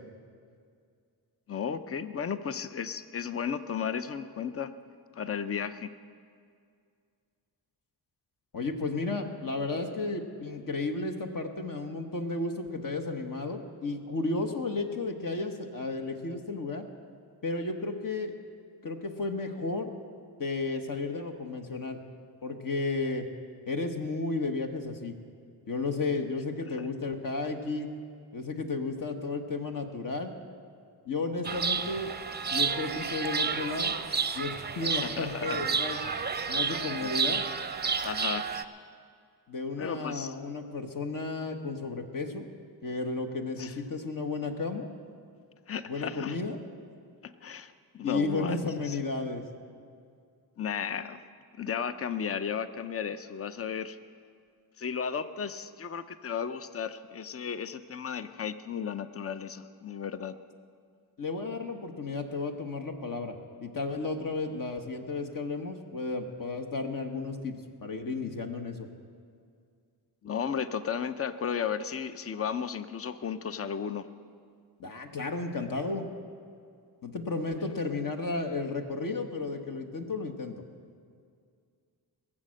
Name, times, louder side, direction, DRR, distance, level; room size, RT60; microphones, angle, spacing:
voice 1, 1.5-4.7 5.1-5.9 34.9-35.6 37.0-37.1 38.0-38.5 39.8-40.3 43.6-43.7 45.7-46.4 47.2-49.0 50.6-51.2 51.6-54.0 54.8-60.4 70.2-74.1 77.6-77.7, left 7 dB, 35° left, 12 dB, 0.7 m, -34 dB
voice 2, 8.5-16.8 17.4-18.3 18.8-19.9 20.4-22.0 22.4-23.2 23.7-25.1 25.7-27.9 28.3-30.3 31.1-32.1 32.5-34.0 34.4-36.0 36.5-37.4 39.5-42.4 42.8-44.9 45.9-46.6 48.0-49.4 61.2-67.5 67.8-68.9 74.8-76.1 77.0-80.6, left 3 dB, 50° left, 4 dB, 1.4 m, -33 dB
Chirp tweet, 31.4-38.6, right 5 dB, 25° right, 0.6 m, -31 dB
21.0 x 7.5 x 6.5 m, 2.2 s
cardioid pair, 70°, 41 cm